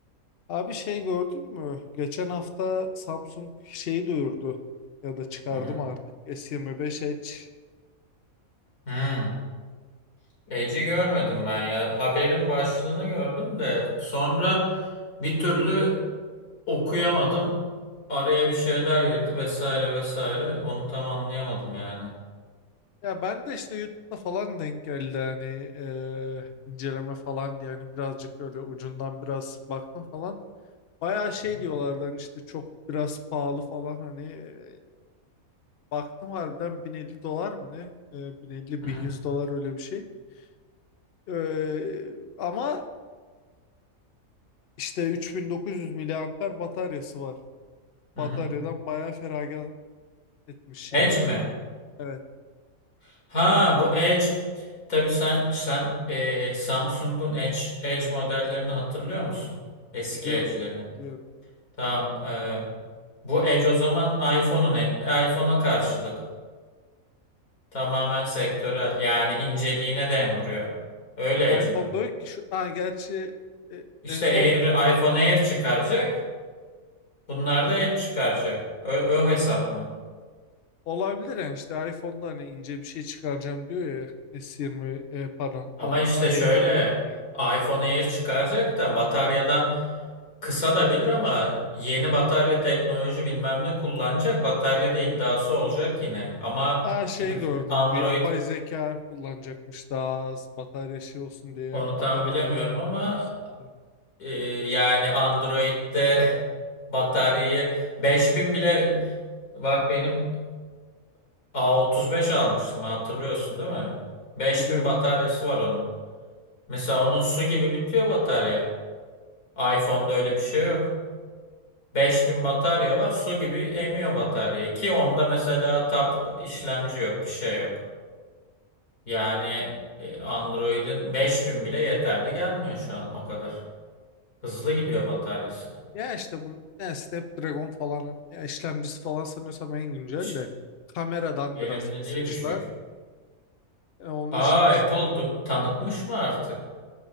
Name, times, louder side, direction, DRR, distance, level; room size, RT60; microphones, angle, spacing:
voice 1, 0.5-4.6 5.0-6.0 6.3-7.5 23.0-30.4 31.0-32.6 32.9-34.8 35.9-40.0 41.3-42.8 44.8-47.4 48.2-49.7 50.7-51.1 52.0-52.2 60.1-60.5 60.9-61.4 71.5-73.4 73.7-74.5 80.9-87.5 96.8-103.2 103.6-103.7 114.6-114.9 135.9-140.5 140.9-141.8 142.2-142.6 144.0-144.7, left 5 dB, 55° left, 7 dB, 0.7 m, -32 dB
voice 2, 8.9-9.3 10.5-14.8 15.2-15.9 16.7-17.5 18.1-22.1 38.8-39.0 48.2-48.5 50.9-51.4 53.3-54.6 54.9-59.6 59.9-60.8 61.8-62.7 63.2-66.1 67.7-70.7 71.2-71.8 74.0-76.1 77.3-78.6 78.8-79.8 85.8-86.9 87.3-89.8 90.4-96.8 97.2-97.3 97.7-98.2 101.7-103.3 104.2-106.4 106.9-109.1 109.5-110.3 111.5-113.9 114.4-115.8 116.7-118.7 119.6-120.9 121.9-127.7 129.1-129.7 130.0-133.6 134.4-135.7 140.2-140.3 141.6-142.5 144.3-146.5, equal, 75° left, -4 dB, 2.9 m, -25 dB
14.0 x 5.7 x 2.5 m, 1.5 s
omnidirectional pair, 1.5 m